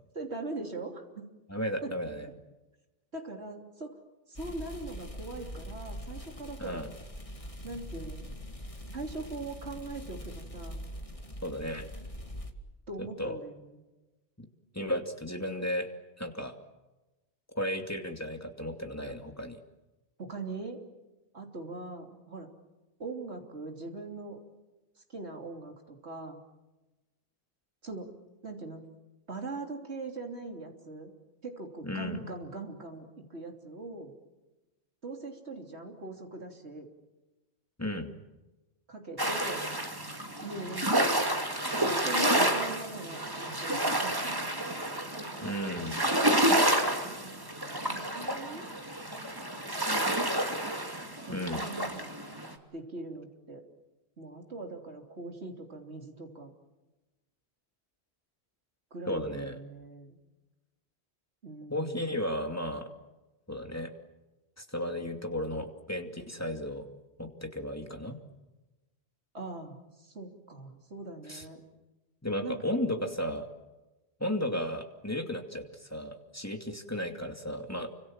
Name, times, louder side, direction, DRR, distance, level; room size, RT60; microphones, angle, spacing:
voice 1, 0.1-1.3 1.8-1.9 3.1-4.0 4.3-6.8 7.6-8.2 8.9-10.8 12.9-13.8 20.2-20.8 21.3-22.5 23.0-24.4 25.1-26.4 27.8-28.1 28.4-28.8 29.3-31.1 31.4-34.1 35.0-36.9 38.9-39.7 40.4-41.1 41.8-44.6 45.2-45.7 47.6-48.7 51.2-52.1 52.7-53.6 54.2-56.5 58.9-60.2 61.4-62.0 69.3-71.6 72.4-72.7, right 3 dB, 80° right, 3 dB, 3.6 m, -41 dB
voice 2, 1.5-2.3 6.6-6.9 11.4-11.9 13.0-13.4 14.7-15.9 16.2-16.5 17.5-19.6 31.8-32.2 37.8-38.1 45.4-46.0 51.3-51.7 59.1-59.6 61.7-62.9 63.5-63.9 64.6-66.9 67.2-68.2 71.3-71.4 72.2-73.5 74.2-77.9, left 1 dB, 15° left, 4 dB, 2.6 m, -34 dB
sound 1, 4.3-12.5, equal, 30° left, 2.4 m, -43 dB
sound 2, 39.2-52.5, right 1 dB, 20° right, 2.6 m, -29 dB
30.0 x 25.5 x 7.4 m, 1.1 s
omnidirectional pair, 1.1 m